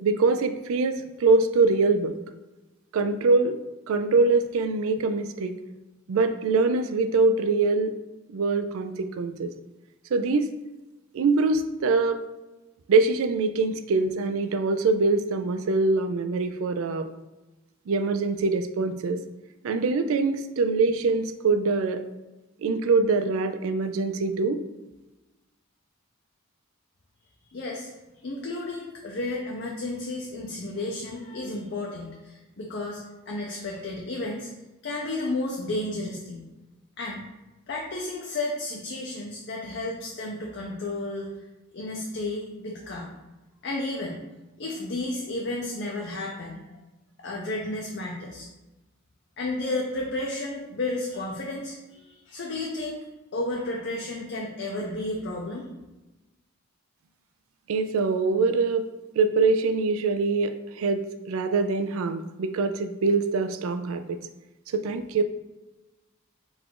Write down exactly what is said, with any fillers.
because it feels close to real work. Control controllers can make a mistake, but learners without real world consequences. So these improves the decision making skills, and it also builds the muscle uh, memory for uh, emergency responses. And do you think stimulations could uh, include the rat emergency too? Yes, including rare emergencies in simulation is important because unexpected events can be the most dangerous thing. And practicing such situations that helps them to control in a stay with calm. And even if these events never happen, uh, readiness matters and the preparation builds confidence. So, do you think over preparation can ever be a problem? Is over uh, preparation usually helps rather than harms because it builds the strong habits. So thank you.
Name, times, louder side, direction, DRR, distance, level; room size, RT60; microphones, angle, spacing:
voice 1, 0.0-2.1 2.9-3.6 3.9-5.5 6.1-7.9 8.3-9.5 10.1-10.5 11.1-12.2 12.9-17.1 17.9-19.2 19.6-22.0 22.6-24.6 57.7-58.9 59.2-64.2 64.7-65.2, right 3 dB, 70° right, 8 dB, 0.4 m, -24 dB
voice 2, 27.5-27.9 28.2-34.5 34.8-36.4 37.0-37.2 37.7-41.3 41.7-43.1 43.6-44.2 44.6-46.6 47.2-48.5 49.4-53.0 53.3-55.7, left 2 dB, 50° left, -1 dB, 0.5 m, -32 dB
3.9 x 2.5 x 4.6 m, 1.1 s
head